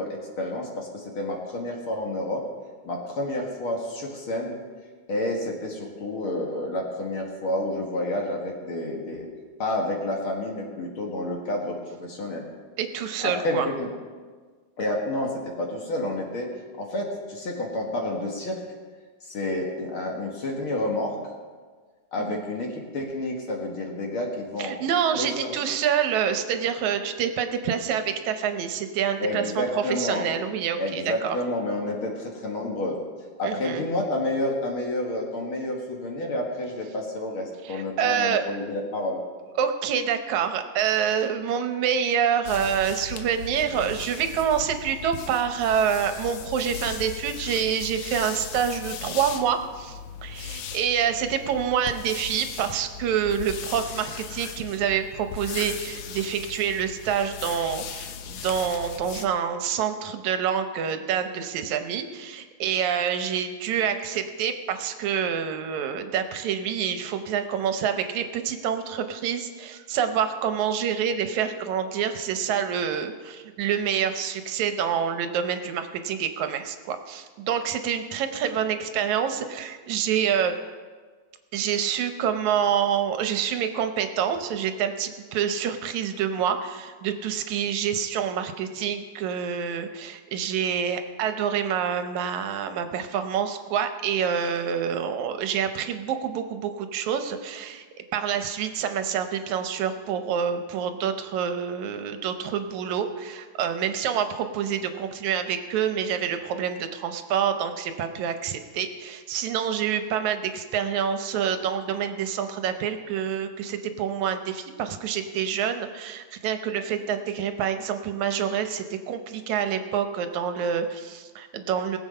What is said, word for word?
expérience parce que c'était ma première fois en Europe, ma première fois sur scène et c'était surtout euh, la première fois où je voyage avec des, des, pas avec la famille mais plutôt dans le cadre professionnel. Et tout seul Après, quoi. Et non, c'était pas tout seul, on était, en fait, tu sais, quand on parle de cirque, c'est une semi-remorque avec une équipe technique, ça veut dire des gars qui vont... Non, j'ai dit tout seul, c'est-à-dire tu t'es pas déplacé avec ta famille, c'était un déplacement Exactement. professionnel, oui, ok, d'accord. Exactement, mais on était très très nombreux. Après, mm-hmm. dis-moi ta meilleure, ta meilleure, ton meilleur souvenir et après je vais passer au reste pour ne pas euh... les paroles. Ok, d'accord. Euh, mon meilleur euh, souvenir, je vais commencer plutôt par euh, mon projet fin d'études. J'ai fait un stage de trois mois et euh, c'était pour moi un défi parce que le prof marketing qui nous avait proposé d'effectuer le stage dans, dans, dans un centre de langue d'un de ses amis. Et euh, j'ai dû accepter parce que, euh, d'après lui, il faut bien commencer avec les petites entreprises, savoir comment gérer, les faire grandir. C'est ça le, le meilleur succès dans le domaine du marketing et commerce, quoi. Donc, c'était une très, très bonne expérience. J'ai euh, j'ai su comment, j'ai su mes compétences. J'étais un petit peu surprise de moi, de tout ce qui est gestion marketing. Euh, j'ai adoré ma, ma, ma performance, quoi, et euh, j'ai appris beaucoup, beaucoup, beaucoup de choses. Et par la suite, ça m'a servi bien sûr pour, pour d'autres euh, d'autres boulots, euh, même si on m'a proposé de continuer avec eux, mais j'avais le problème de transport, donc j'ai pas pu accepter. Sinon, j'ai eu pas mal d'expériences dans le domaine des centres d'appel que, que c'était pour moi un défi parce que j'étais jeune. Rien que le fait d'intégrer par exemple Majorel, c'était compliqué à l'époque dans le, dans le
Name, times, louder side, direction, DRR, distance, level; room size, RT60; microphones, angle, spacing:
voice 1, 0.0-2.5 2.8-4.5 5.1-9.3 9.6-12.5 13.2-13.9 14.8-18.6 19.2-21.2 22.1-24.8 25.2-25.6 29.2-30.3 30.8-33.0 33.4-39.2, left 1 dB, 50° left, 0 dB, 2.2 m, -29 dB
voice 2, 12.8-13.7 22.2-22.4 24.6-31.4 33.4-33.8 37.6-38.5 39.6-80.5 81.5-97.8 98.1-122.0, right 8 dB, 80° right, 8 dB, 2.2 m, -27 dB
sound 1, 42.4-59.3, left 8 dB, 80° left, 1.2 m, -38 dB
19.5 x 7.9 x 5.4 m, 1.5 s
omnidirectional pair, 3.4 m